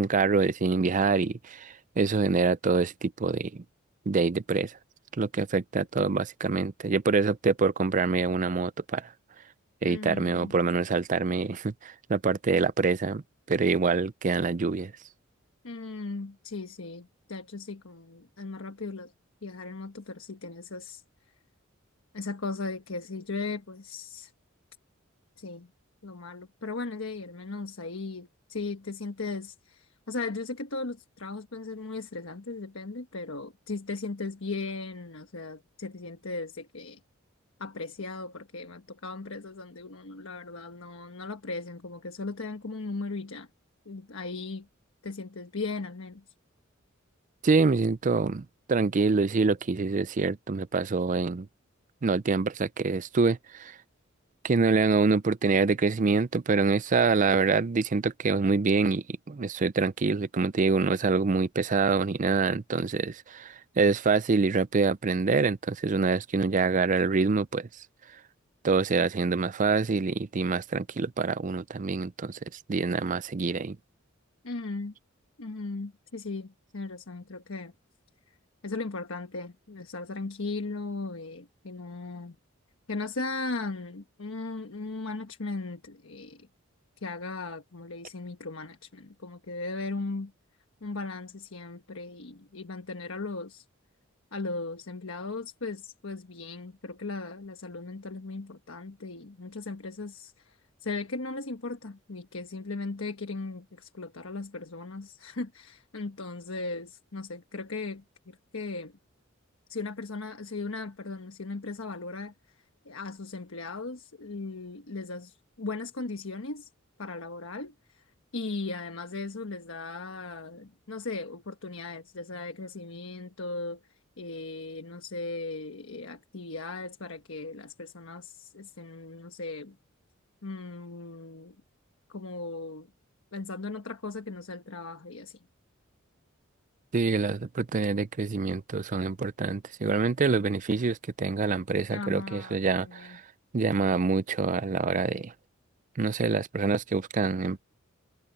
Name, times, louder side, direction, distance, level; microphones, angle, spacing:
voice 1, 0.0-3.6 4.1-4.8 5.1-9.1 9.8-13.2 13.5-14.9 47.4-51.5 52.0-53.8 54.4-67.7 68.6-72.4 72.7-73.8 136.9-143.2 143.5-145.3 146.0-147.6, right 4 dB, 40° right, 0.5 m, -26 dB
voice 2, 9.8-10.6 15.6-19.1 19.4-21.0 22.1-24.3 25.4-25.7 26.0-37.0 37.6-43.5 43.8-44.7 45.0-46.2 74.4-74.9 75.4-77.7 78.3-78.4 78.6-82.4 82.9-86.5 87.0-90.3 90.8-93.6 94.3-109.0 109.7-116.7 117.0-118.0 118.3-123.8 124.2-129.8 130.4-131.6 132.1-132.9 133.3-135.4 141.9-143.2, left 3 dB, 75° left, 1.3 m, -37 dB
head